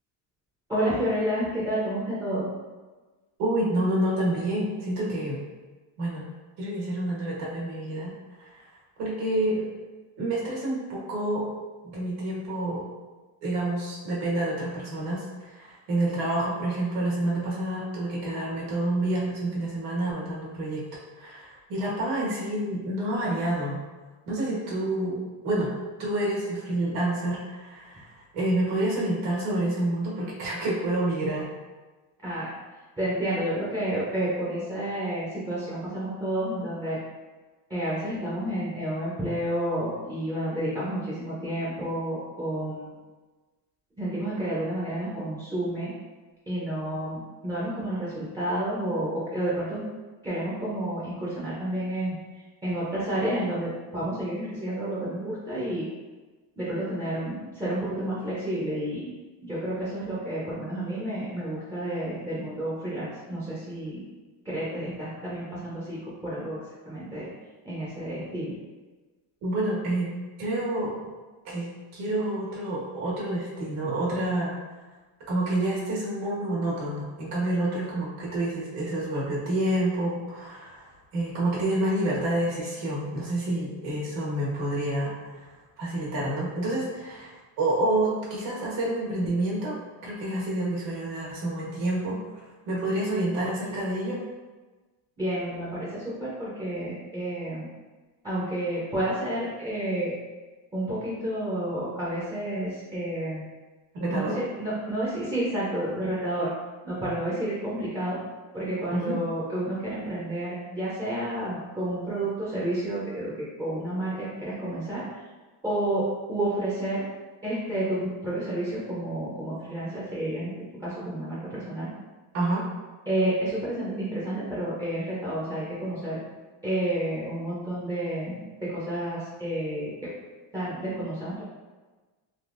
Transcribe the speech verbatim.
Hola Fiorella, ¿qué tal? ¿Cómo está todo? Uy, no, no, no, también. Siento que, bueno, quiero iniciar una nueva etapa en mi vida porque me estresa un poco que mi tiempo, digamos, dependa de otras personas. En el trabajo, por ejemplo, la semana pasada tuve que quedarme todo un viernes, un fin de semana avanzando un proyecto. Y la paga en sí no ha variado. No sé si tú, bueno, tú eres freelancer, eh, ¿me podrías orientar sobre ese mundo? Porque creo que puedo migrar. Ah, te entiendo, yo creo que eh, por esa eh, situación pasamos todos en donde eh, a veces estamos en, en un empleo y bueno, dedicamos muchísimo tiempo o mm, sentimos que de alguna manera nos consume y no, no vemos como los resultados o, o que- o de pronto queremos como incursionar también en, en otras áreas en donde podamos seguir ejerciendo lo que nos gusta y de pronto tener, ser un poquito más flexible y yo creo que eso es lo que por lo menos a mí me, me gusta de- del mundo freelance. No sé si cre- estás también pasando así co- por algo exactamente en ese estilo. Bueno, eh, creo que quiero otro, otro destino, otra, como que ya este es un muy monótono. En cambio, el otro es como que tú dices, es de su propio tiempo, eh, como que tienes más libertad de decisión. No sé si eso me podría facilitar, ¿no? Entonces, o, o quizás hacer un emprendimiento, creo que ha sido mi sueño desde hace un buen tiempo. ¿Me podrías orientar acerca de ello? Bien, me, me parece súper porque eh, aunque pueda ser eh, un poquito a veces, eh, no ¿Retador? decir, no, no decir, sí, exacto, retador, no, para no decir complicado, porque Ujú. cuando uno quiere emprender, ya sea con un producto o servicio que, que- o una marca que quieras comenzar, o u ofrecer este, tus propios servicios como, como freelancer, sería en este tu caso como una marca personal. Ajá. Eh, es súper esen- interesante, pero es retador, o sea, hay que conocer eh, un montón de, de cosas eh, que o sea, desconocemos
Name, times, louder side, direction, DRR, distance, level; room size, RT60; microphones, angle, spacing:
voice 1, 0.7-2.5 32.2-32.5 33.0-37.0 37.7-42.9 44.0-45.9 46.5-49.9 50.2-52.2 52.6-55.9 56.6-59.1 59.4-64.0 64.4-67.3 67.6-68.5 95.2-97.7 98.2-100.1 100.7-103.4 104.1-106.5 106.8-108.2 108.5-115.2 115.6-117.0 117.4-120.5 120.8-121.9 123.1-126.2 126.6-130.1 130.5-131.4, right 1 dB, 10° right, -9 dB, 0.4 m, -30 dB
voice 2, 3.4-5.4 6.0-6.2 6.6-8.1 8.4-8.7 9.0-9.7 10.2-11.5 11.8-12.8 13.4-20.8 21.2-23.8 24.3-25.7 26.0-31.5 69.4-70.9 71.4-74.5 75.3-89.8 90.0-94.2 103.9-104.4 108.9-109.2 122.3-122.7, right 1 dB, 80° right, -5 dB, 1.4 m, -28 dB
3.4 x 2.7 x 2.4 m, 1.3 s
cardioid pair, 155°, 49 cm